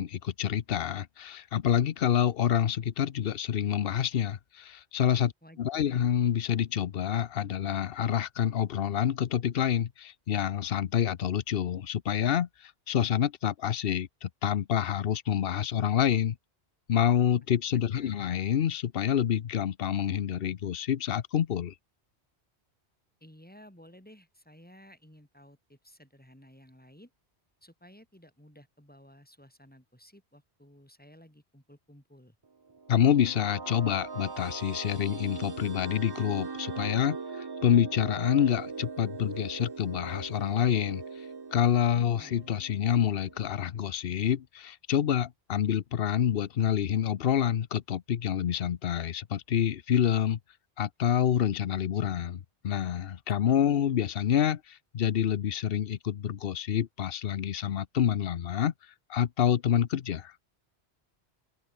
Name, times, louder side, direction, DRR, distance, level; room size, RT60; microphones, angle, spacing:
voice 1, 0.0-5.3 5.6-16.4 16.9-21.7 32.9-37.2 37.6-41.0 41.5-50.4 50.8-58.7 59.1-60.3, left 9 dB, 60° left, 0.9 m, -27 dB
voice 2, 5.4-6.0 17.9-18.3 23.2-27.1 27.6-32.4 41.9-42.4 53.4-53.8, equal, 10° left, 5.1 m, -55 dB
sound 1, 32.7-43.5, right 4 dB, 30° right, 0.5 m, -41 dB
open air
omnidirectional pair, 1.1 m